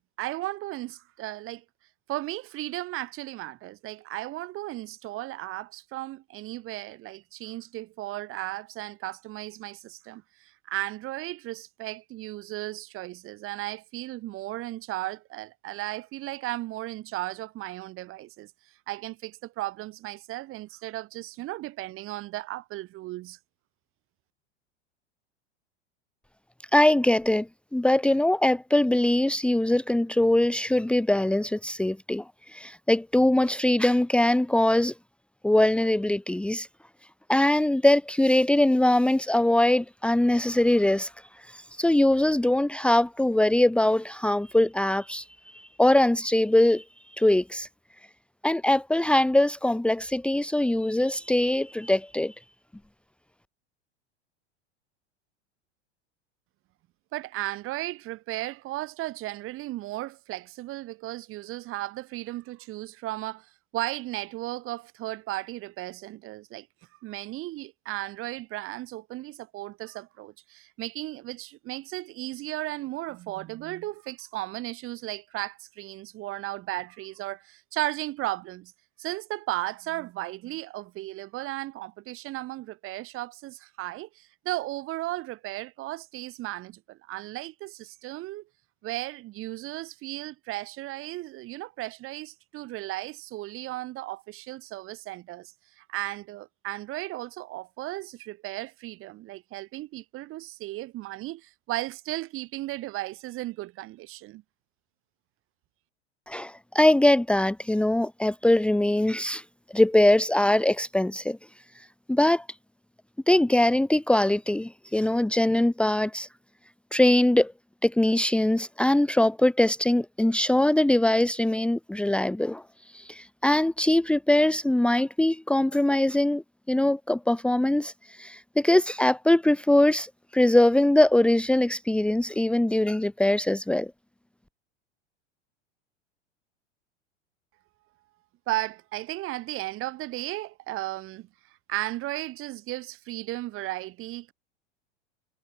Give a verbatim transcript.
I want to inst- uh, like for me freedom actually matters. Like I want to install apps from anywhere, like change default apps and customize my system. Android respect users choices and I feel more in charge. uh, I feel like I'm more in charge of my own devices. I can fix the problems myself instead of just, you know, depending on the Apple rules. I get it. But you know, Apple believes user control should be balanced with safety. Like too much freedom can cause vulnerabilities, and their curated environments avoid unnecessary risk. So users don't have to worry about harmful apps or unstable tweaks. And Apple handles complexity so users stay protected. But Android repair costs are generally more flexible because users have the freedom to choose from a wide network of third party repair centers. Like many Android brands openly support this approach, making which makes it easier and more affordable to fix common issues like cracked screens, worn out batteries, or charging problems. Since the parts are widely available and competition among repair shops is high, the overall repair cost stays manageable. Unlike the system where users feel pressurized, you know, pressurized to rely solely on the official service centers. And uh, Android also offers repair freedom, like helping people to save money while still keeping their devices in good condition. I get that, you know, Apple remains repairs are expensive, but they guarantee quality, you know, genuine parts, trained technicians, and proper testing ensure the device remain reliable. And cheap repairs might be compromising, you know, co- performance because Apple prefers preserving the original experience even during repairs as well. But I think at the end of the day, um, Android just gives freedom, variety,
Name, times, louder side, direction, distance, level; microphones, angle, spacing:
voice 1, 0.2-1.6 2.1-18.5 18.9-23.4 57.1-66.7 67.0-78.7 79.0-88.5 88.8-104.4 138.5-144.3, right 17 dB, 40° right, 6.0 m, -35 dB
voice 2, 26.7-34.9 35.4-36.7 37.3-47.7 48.4-52.3 106.3-109.4 109.7-111.4 111.7-112.5 113.3-116.3 116.9-117.5 117.8-133.9, left 1 dB, 5° left, 2.0 m, -22 dB
figure-of-eight pair, 90°, 35 cm